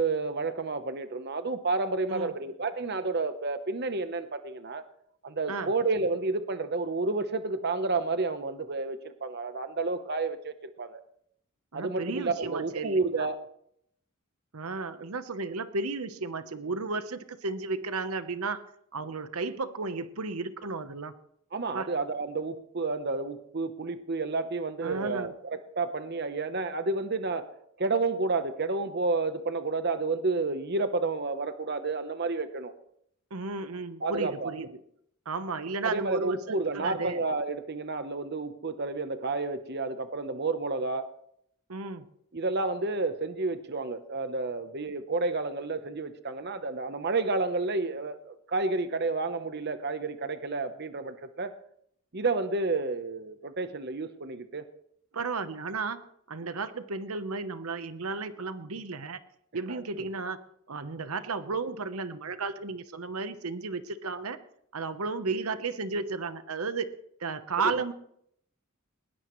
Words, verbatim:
வழக்கமா பண்ணிட்டு இருந்தோம். அதுவும் பாரம்பரியமாக இருக்கும். நீங்க பாத்தீங்கன்னா அதோட பின்னணி என்னன்னு பாத்தீங்கன்னா, அந்த கோடையில வந்து இது பண்றத ஒரு ஒரு வருஷத்துக்கு தாங்குற மாதிரி அவங்க வந்து வச்சிருப்பாங்க. அந்த அளவுக்கு காய வச்சு வச்சிருப்பாங்க. அது மட்டும் இல்லாம உப்பு ஊறுகாய். ஆ அதான் சொல்றேன். இதெல்லாம் பெரிய விஷயமாச்சு. ஒரு வருஷத்துக்கு செஞ்சு வைக்கிறாங்க அப்படின்னா, அவங்களோட கைப்பக்குவம் எப்படி இருக்கணும் அதெல்லாம். ஆமா. அது அது அந்த உப்பு அந்த உப்பு, புளிப்பு எல்லாத்தையும் வந்து கரெக்ட்டா பண்ணி ஏன்னா அது வந்து நான் கெடவும் கூடாது. கெடவும் போ இது பண்ணக்கூடாது. அது வந்து ஈரப்பதம் வரக்கூடாது. அந்த மாரி வைக்கணும். ம், ம். புரியுது, புரியுது. ஆமா. இல்லன்னா அது ஒரு வருஷம் நார்மலா எடுத்தீங்கன்னா, அதுல வந்து உப்பு தடவி அந்த காய வச்சு, அதுக்கப்புறம் அந்த மோர் மொளகா. ம். இதெல்லாம் வந்து செஞ்சு வச்சுருவாங்க. அந்த வெ கோடை காலங்கள்ல செஞ்சு வச்சுட்டாங்கன்னா, அது அந்த அந்த மழை காலங்கள்ல காய்கறி கடை வாங்க முடியல, காய்கறி கிடைக்கல அப்படின்ற பட்சத்துல, இத வந்து ரொட்டேஷன்ல யூஸ் பண்ணிக்கிட்டு பரவால்ல. ஆனா, அந்த காலத்து பெண்கள் மாரி நம்மள எங்களால இப்பலாம் முடியல. எப்படின்னு கேட்டீங்கன்னா, அந்த காலத்துல அவ்வளவும் பாருங்களேன், அந்த மழை காலத்துக்கு நீங்க சொன்ன மாரி செஞ்சு வச்சிருக்காங்க. அது அவ்வளவும் வெயில் காலத்திலேயே செஞ்சு வச்சுடுறாங்க. அதாவது க காலம்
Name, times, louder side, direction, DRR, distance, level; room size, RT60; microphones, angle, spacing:
voice 1, 0.0-4.9 5.2-11.0 11.7-13.4 21.5-27.5 27.8-32.7 34.0-34.5 35.8-41.1 42.3-51.5 52.1-54.6 59.7-59.8, right 3 dB, 50° right, 10 dB, 0.9 m, -30 dB
voice 2, 11.7-13.3 14.5-18.6 18.9-21.1 21.7-21.9 24.8-25.3 33.3-34.8 35.3-37.2 41.7-42.1 55.1-56.0 56.3-59.2 59.5-60.4 60.7-64.4 64.7-66.9 67.2-67.9, right 3 dB, 85° right, 11 dB, 1.0 m, -33 dB
20.0 x 19.5 x 3.1 m, 0.71 s
head